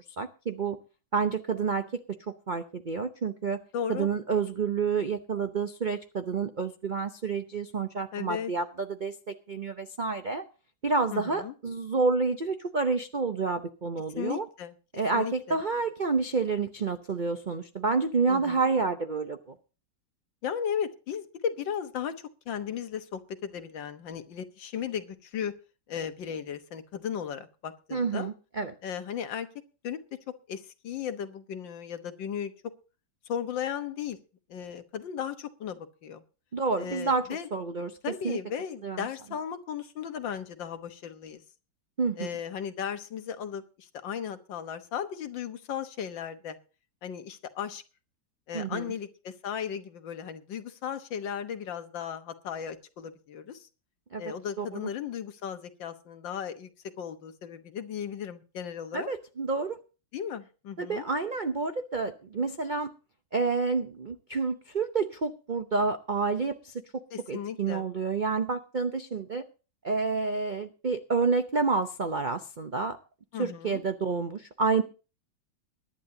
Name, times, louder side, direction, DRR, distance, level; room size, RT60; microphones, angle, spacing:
voice 1, 0.2-0.8 1.1-2.0 2.5-3.6 3.9-9.1 9.5-10.4 10.8-14.5 15.0-19.4 27.9-28.7 36.5-37.9 38.2-38.4 38.8-39.1 42.0-42.3 48.5-48.9 54.1-54.8 58.9-59.8 60.8-62.9 63.3-66.7 67.3-69.4 69.8-73.0 73.4-74.8, right 4 dB, 70° right, 8 dB, 0.4 m, -29 dB
voice 2, 3.7-4.1 8.1-8.5 11.1-11.5 14.2-14.7 15.1-15.6 18.3-18.6 20.4-22.2 22.5-25.5 25.9-28.3 28.8-29.5 29.8-30.0 30.5-32.5 33.3-34.2 34.5-36.2 36.8-37.5 38.0-41.4 42.2-46.6 47.0-47.8 48.5-53.7 54.2-56.7 57.0-59.1 60.1-61.1 67.1-67.9 73.3-73.8, left 8 dB, 70° left, 9 dB, 1.8 m, -36 dB
22.5 x 11.0 x 2.8 m, 0.33 s
omnidirectional pair, 2.1 m